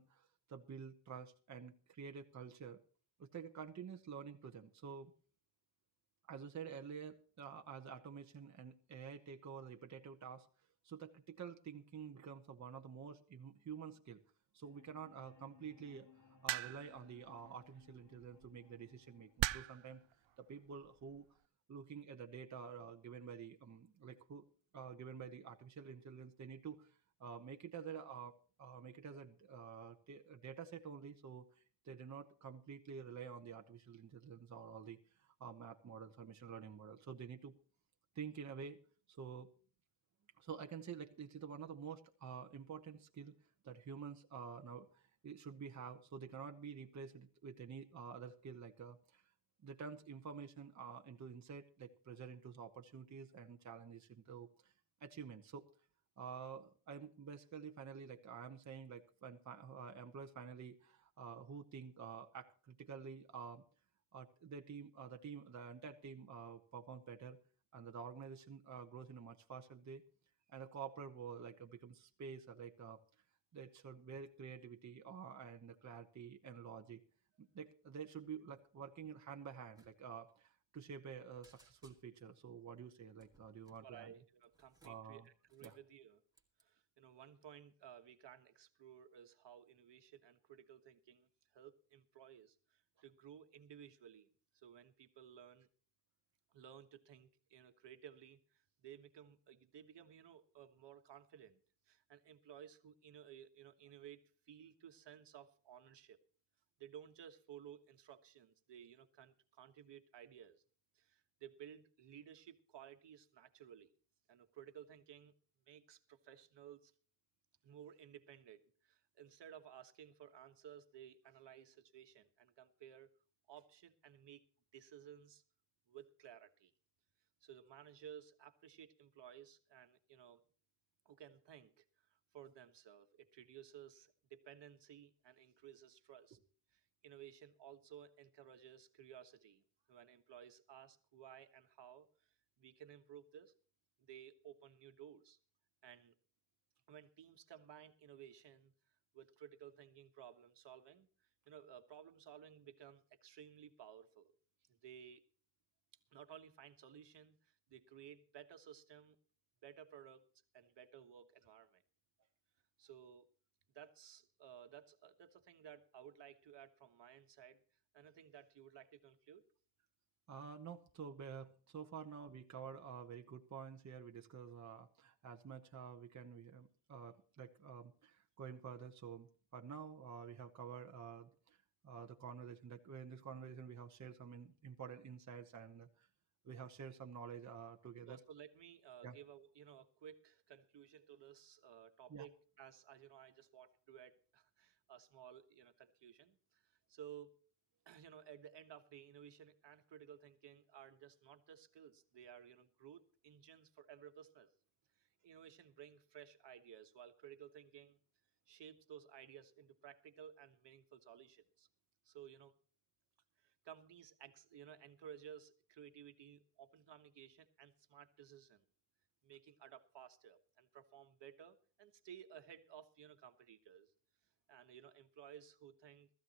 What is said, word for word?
the build trust and create a culture. It's like a continuous learning to them. So as you said earlier, uh, as automation and A I take over repetitive tasks, so the critical thinking becomes a, one of the most hum- human skill. So we cannot uh, completely uh, rely on the uh, artificial intelligence to make the decision making. So sometimes the people who looking at the data uh, given by the um, like who uh, given by the artificial intelligence, they need to uh, make it as a uh, uh, make it as a uh, da- data set only. So they do not completely rely on the artificial intelligence or all the uh, math models or machine learning models. So they need to think in a way. So so I can say like this is the one of the most uh, important skill that humans uh, now it should be have. So they cannot be replaced with, with any uh, other skill like uh, that turns information uh, into insight, like pressure into opportunities and challenges into achievements. So uh, I'm basically finally like I'm saying like when fi- uh, employees finally uh, who think uh, act critically, uh, uh, the team, uh, the team, the entire team uh, performs better, and the organization uh, grows in a much faster way, and the corporate world like uh, becomes a space uh, like uh, that should where creativity uh, and clarity and logic, like they should be like working hand by hand like uh, to shape a, uh successful future. So what do you say, like uh, do you want Well, to I add you know, completely uh agree yeah. with you. You know, one point uh, we can't explore is how innovation and critical thinking help employees to grow individually. So when people learn learn to think you know creatively, they become uh, they become you know uh, more confident, and employees who you know uh, you know innovate feel to sense of ownership. They don't just follow instructions, they you know con- contribute ideas. They build leadership qualities naturally, and uh, critical thinking makes professionals more independent. Instead of asking for answers, they analyze situation and compare option and make decisions with clarity. So the managers appreciate employees and you know who can think for themselves. It reduces dependency and increases trust. Innovation also encourages curiosity. When employees ask why and how we can improve this, they open new doors. And when teams combine innovation with critical thinking, problem solving, you know uh, problem solving become extremely powerful. They not only find solution, they create better system, better products, and better work environment. So that's uh, that's uh, that's a thing that I would like to add from my inside. Anything that you would like to conclude? Uh, no, so uh, so far now we covered uh, very good points here. We discussed uh, as much uh, we can. We um, uh, like um, going further. So for now, uh, we have covered uh, uh, the conversation. Like in this conversation, we have shared some in, important insights and we have shared some knowledge uh, No, together. so let me uh, Yeah, give a you know a quick conclusion to this uh, yeah, topic. As as you know, I just wanted to add a small you know conclusion. So you know at the end of the day, innovation and critical thinking are just not just skills; they are you know growth engines for every business. Innovation brings fresh ideas, while critical thinking shapes those ideas into practical and meaningful solutions. So you know companies ex, you know encourages creativity, open communication, and smart decision making, adapt faster and perform better and stay ahead of you know competitors. And you know employees who think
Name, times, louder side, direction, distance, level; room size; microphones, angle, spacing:
voice 1, 0.0-2.8 3.2-5.1 6.3-10.5 10.8-14.2 14.5-16.1 16.4-20.0 20.4-21.3 21.7-24.4 24.7-35.0 35.4-37.5 38.1-38.8 39.1-39.5 40.4-43.3 43.6-49.2 49.6-54.7 55.0-55.6 56.2-63.6 64.1-67.4 67.7-70.0 70.5-73.0 73.5-77.0 77.4-84.1 84.8-85.3 85.6-85.8 170.3-179.3 179.5-181.6 181.8-186.1 186.4-188.2 189.0-189.1 192.1-192.3, right 6 dB, 40° right, 1.1 m, -50 dB
sound 1, 14.6-20.6, left 7 dB, 80° left, 3.2 m, -66 dB
sound 2, 16.5-17.0 18.2-18.5 19.4-19.9 20.8-21.2, right 17 dB, 85° right, 0.5 m, -38 dB
sound 3, 79.7-79.9 80.2-80.3 80.7-81.1 81.4-82.3 83.2-83.9 84.4-85.9 86.3-86.6, right 3 dB, 10° right, 2.1 m, -69 dB
voice 2, 83.8-86.2 86.6-94.3 94.5-95.7 96.5-101.6 101.9-106.2 106.8-110.6 110.9-113.9 114.3-115.3 115.7-116.9 117.6-123.1 123.5-124.5 124.7-125.4 125.9-126.7 127.4-130.4 131.0-131.8 132.3-136.4 136.7-142.1 142.6-143.5 144.1-145.4 145.8-146.1 146.9-148.7 149.1-151.1 151.5-154.3 154.7-155.2 156.1-159.2 159.6-160.3 160.5-161.8 162.8-163.3 163.7-167.6 167.9-169.4 188.1-197.4 197.8-204.5 205.0-208.0 208.5-211.7 212.0-212.5 213.4-218.6 219.2-223.9 224.5-226.1, right 9 dB, 70° right, 1.5 m, -57 dB
19.0 x 14.5 x 3.0 m
wide cardioid pair, 160°, 44 cm